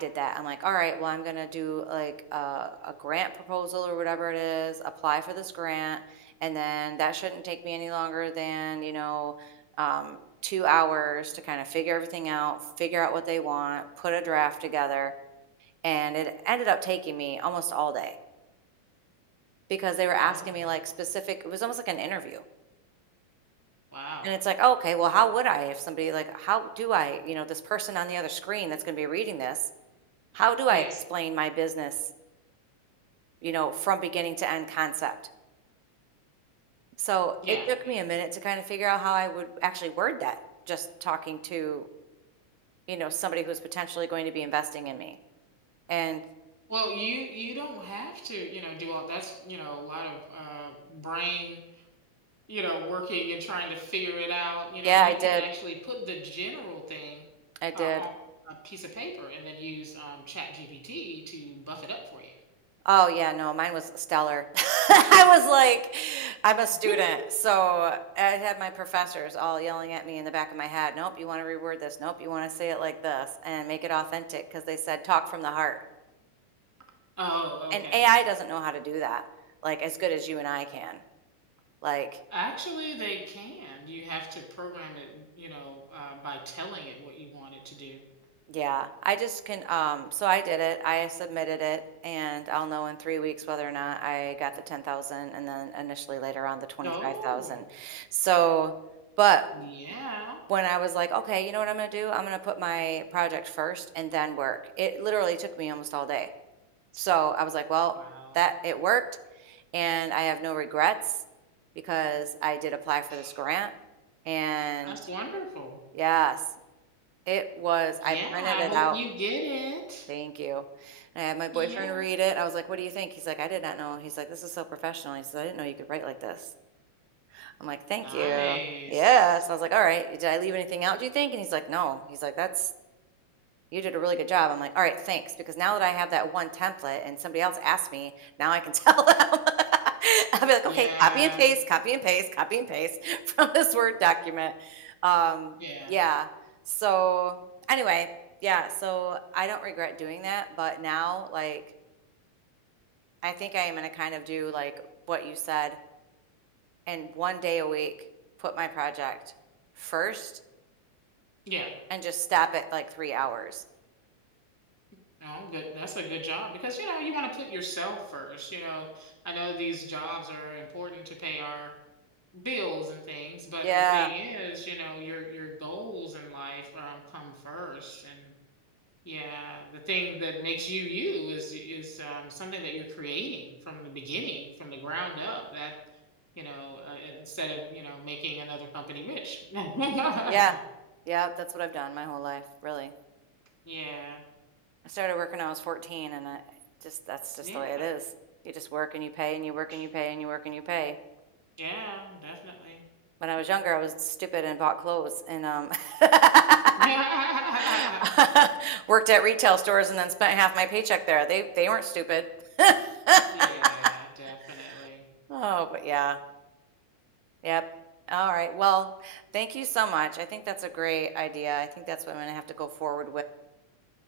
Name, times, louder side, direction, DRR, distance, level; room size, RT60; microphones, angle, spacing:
voice 1, 0.0-6.0 6.4-9.5 9.8-10.2 10.4-15.1 15.8-18.1 19.7-22.4 24.2-29.6 30.3-30.9 31.1-31.9 33.4-35.2 37.0-40.4 40.7-41.9 42.9-45.2 45.9-46.2 54.8-55.4 57.6-58.0 62.9-67.2 67.4-75.8 77.7-79.2 79.6-81.0 81.8-82.1 88.5-98.7 99.2-99.7 100.5-106.3 106.9-108.0 108.3-109.0 109.5-111.0 111.8-113.7 114.3-115.0 115.9-116.4 117.3-119.0 120.1-126.4 127.3-128.6 128.9-132.7 133.7-145.6 145.9-146.3 146.8-147.4 147.7-148.1 148.4-151.6 153.2-154.7 155.1-155.8 156.9-157.9 158.4-159.2 159.8-160.3 161.9-163.6 173.6-174.1 190.3-190.5 191.1-192.9 194.9-196.4 196.8-198.0 198.5-201.0 203.2-206.9 207.6-212.3 212.6-213.9 214.4-214.9 215.3-216.2 217.4-217.6 218.1-223.2, right 11 dB, 85° right, 13 dB, 2.2 m, -27 dB
voice 2, 20.2-20.5 23.9-24.3 30.7-30.9 37.4-38.0 46.7-51.8 52.5-57.2 57.7-58.1 58.4-62.4 66.8-66.9 77.2-78.0 82.3-88.0 96.8-97.6 99.5-100.4 107.9-108.4 113.1-113.4 114.5-115.8 118.0-120.1 121.5-122.1 128.0-129.0 140.7-141.4 145.6-146.0 161.5-161.8 165.2-171.7 172.3-178.3 179.0-185.7 186.4-190.5 193.7-194.2 197.4-197.9 199.7-199.9 201.6-202.8 206.8-208.0 213.3-215.0, right 2 dB, 10° left, 2 dB, 0.8 m, -35 dB
12.0 x 10.0 x 6.4 m, 1.0 s
omnidirectional pair, 3.4 m